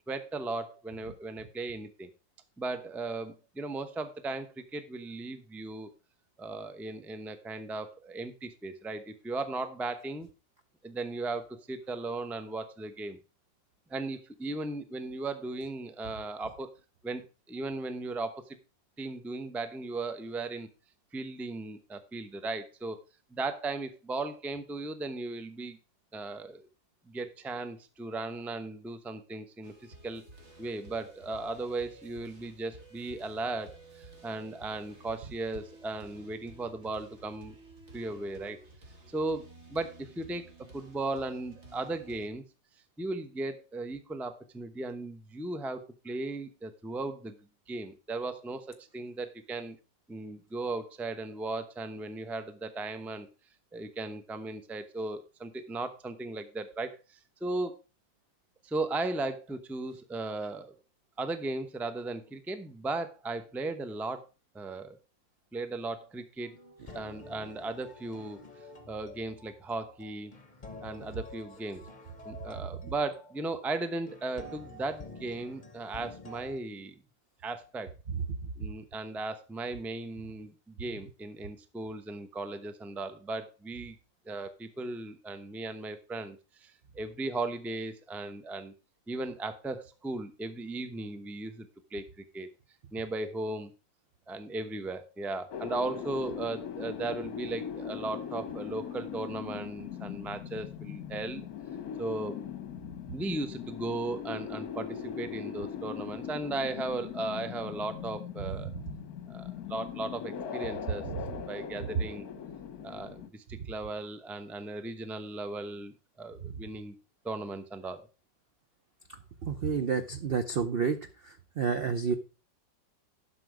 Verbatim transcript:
sweat a lot when I when I play anything. But um, you know, most of the time, cricket will leave you uh, in in a kind of empty space, right? If you are not batting, then you have to sit alone and watch the game. And if even when you are doing uh, oppo- when even when your opposite team doing batting, you are you are in fielding uh, field, right? So that time, if ball came to you, then you will be uh, get chance to run and do some things in a physical way. But uh, otherwise you will be just be alert and and cautious and waiting for the ball to come to your way, right? So but if you take a football and other games, you will get uh, equal opportunity, and you have to play uh, throughout the game. There was no such thing that you can mm, go outside and watch, and when you had the time and uh, you can come inside. So something, not something like that, right? So so I like to choose uh, other games rather than cricket, but I played a lot uh, played a lot cricket, and and other few uh, games like hockey and other few games. Um, uh, but you know, I didn't uh, took that game uh, as my aspect, mm, and as my main game in in schools and colleges and all. But we uh, people and me and my friends, every holidays and and even after school, every evening we used to play cricket nearby home and everywhere. Yeah, and also uh, uh, there will be like a lot of uh, local tournaments and matches will held. So we used to go and, and participate in those tournaments, and I have a, uh, I have a lot of uh, uh, lot lot of experiences by gathering uh, district level and, and a regional level uh, winning tournaments and all. Okay, that's that's so great. Uh, as you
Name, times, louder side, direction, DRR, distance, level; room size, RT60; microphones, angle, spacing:
voice 1, 0.1-2.1 2.6-5.9 6.4-10.3 10.8-13.2 13.9-16.7 17.0-17.2 17.5-18.6 19.0-20.7 21.1-23.0 23.3-25.8 26.1-26.6 27.1-30.2 30.6-37.5 37.9-38.6 39.1-42.4 43.0-47.3 47.7-49.8 50.1-53.3 53.7-57.8 58.6-60.8 61.2-64.3 64.5-65.0 65.5-66.6 66.9-68.4 68.9-70.3 70.8-71.8 72.2-77.0 77.4-77.9 78.6-84.0 84.3-88.7 89.1-92.5 92.9-93.7 94.3-101.5 102.0-102.4 103.1-108.7 109.3-111.0 111.5-112.3 112.8-116.9 117.2-118.1, right 2 dB, ahead, 9 dB, 0.4 m, -37 dB
sound 1, 29.6-42.3, right 2 dB, 40° right, 2.2 m, -53 dB
sound 2, 66.4-76.6, left 2 dB, 30° left, 1.2 m, -49 dB
sound 3, 95.5-113.3, left 8 dB, 60° left, 1.3 m, -40 dB
voice 2, 119.4-121.0 121.2-122.1, right 6 dB, 60° right, 9 dB, 0.6 m, -30 dB
12.0 x 6.1 x 4.7 m, 0.32 s
omnidirectional pair, 1.9 m